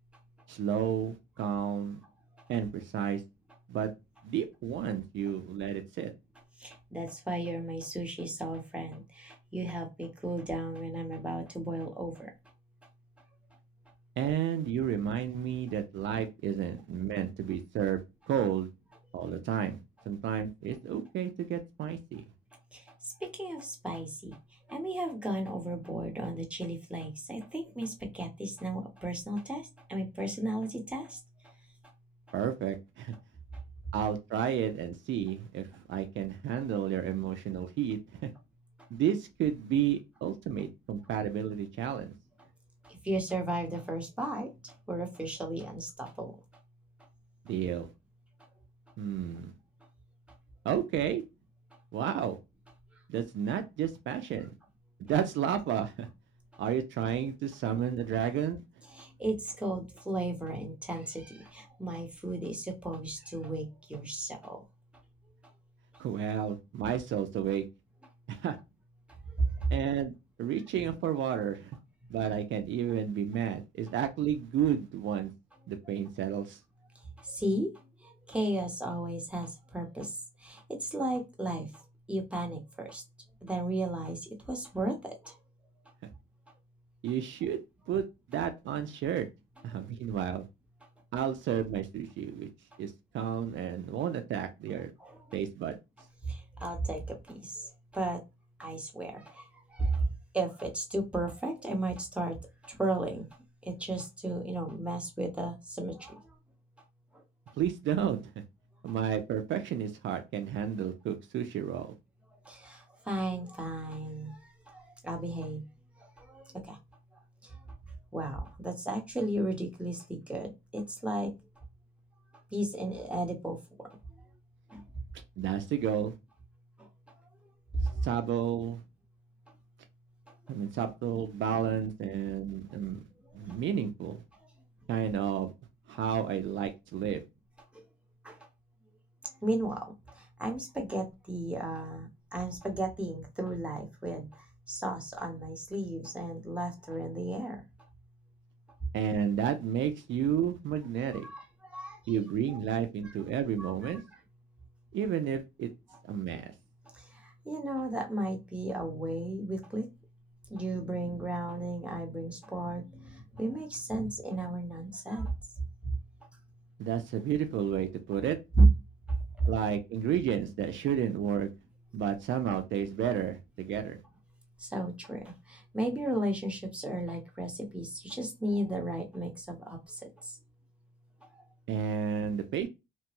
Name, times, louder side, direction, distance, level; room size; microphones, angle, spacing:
voice 1, 0.5-2.0 2.5-3.2 3.7-3.9 4.2-6.1 14.2-18.7 19.1-19.8 20.1-22.2 32.3-33.1 33.9-38.3 38.9-42.2 47.5-47.9 49.0-49.5 50.6-51.2 51.9-52.4 53.1-54.5 55.1-56.1 56.6-58.6 66.0-67.6 68.3-68.6 69.7-70.1 70.4-71.7 72.1-75.3 75.7-76.6 87.0-87.6 87.9-88.0 88.3-89.3 89.6-90.5 91.1-92.5 92.8-94.9 95.3-95.8 107.6-108.2 108.8-111.9 125.4-126.1 128.0-128.8 130.5-133.0 133.3-134.2 134.9-135.5 135.9-137.2 148.9-151.3 152.1-154.0 154.9-155.7 156.1-156.5 166.8-168.4 169.5-171.5 171.9-174.0 181.7-182.7, right 9 dB, 70° right, 0.5 m, -31 dB
voice 2, 6.6-12.3 22.7-22.8 23.2-24.4 24.7-29.6 29.9-31.2 42.8-46.3 58.9-64.6 69.4-69.7 77.2-77.7 78.0-80.1 80.4-81.7 82.1-83.0 83.4-84.9 85.2-85.3 95.0-95.2 96.3-97.2 97.4-97.7 97.9-98.2 98.6-99.4 99.7-100.0 100.3-102.4 102.6-103.2 103.6-106.2 112.4-114.4 114.7-115.6 116.2-116.8 118.1-121.3 122.5-123.6 124.7-124.8 127.8-128.0 138.2-138.4 139.4-139.8 140.4-144.3 144.7-147.6 151.2-151.4 151.7-152.0 152.5-152.6 153.6-153.9 157.5-159.9 160.5-165.3 168.5-168.7 174.6-175.2 175.5-180.0 180.3-180.4, right 2 dB, 5° right, 1.0 m, -34 dB
3.0 x 2.2 x 3.0 m
cardioid pair, 90°, 20 cm